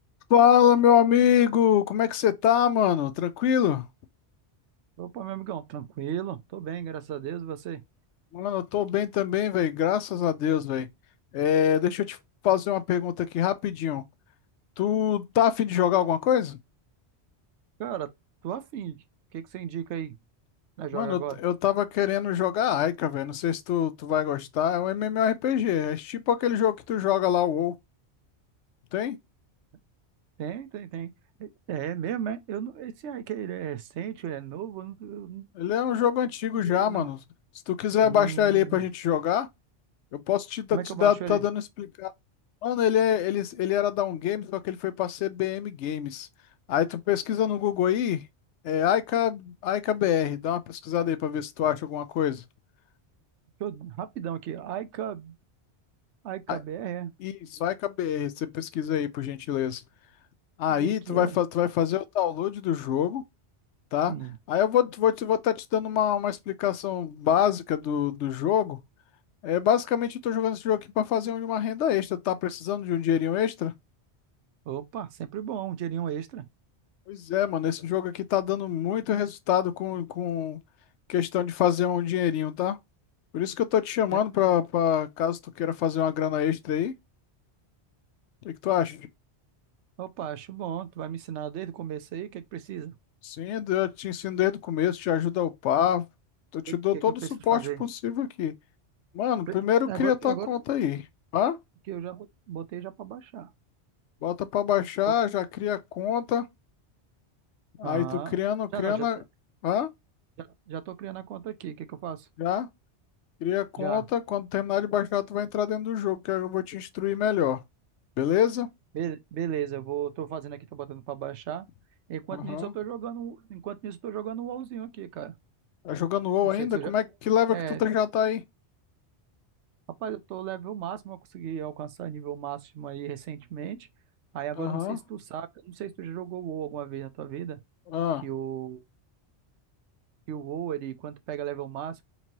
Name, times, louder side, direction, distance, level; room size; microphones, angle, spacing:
voice 1, 0.3-3.8 8.3-10.9 11.3-12.2 12.4-14.0 14.8-16.6 20.9-27.7 28.9-29.2 35.6-37.2 37.7-39.5 40.1-42.1 42.6-46.3 46.7-48.2 48.6-52.4 56.5-56.6 57.2-59.8 60.6-63.2 63.9-64.1 64.5-68.8 69.4-73.7 77.1-80.6 81.1-82.8 83.3-86.9 88.4-89.1 93.2-96.0 96.5-98.5 99.1-101.0 101.3-101.6 104.2-106.5 107.8-109.2 109.6-109.9 112.4-112.7 113.4-117.6 118.2-118.7 122.3-122.7 125.8-128.4 134.6-135.0 137.9-138.2, left 10 dB, 90° left, 0.9 m, -25 dB
voice 2, 5.0-7.8 17.8-18.1 18.4-19.0 19.3-20.1 20.8-21.4 30.4-31.1 31.4-35.5 36.5-37.1 38.0-38.8 40.7-41.4 53.6-55.3 56.2-57.1 60.7-61.4 64.1-64.4 74.7-76.5 84.1-84.5 90.0-92.9 96.9-97.8 99.5-100.5 101.9-103.5 107.8-108.4 108.7-109.1 110.4-112.3 113.8-114.1 118.9-121.7 122.1-125.3 126.4-126.9 127.5-127.8 130.0-133.9 134.3-137.6 138.2-138.8 140.3-142.0, right 10 dB, 85° right, 0.9 m, -35 dB
4.4 x 2.7 x 3.0 m
omnidirectional pair, 1.1 m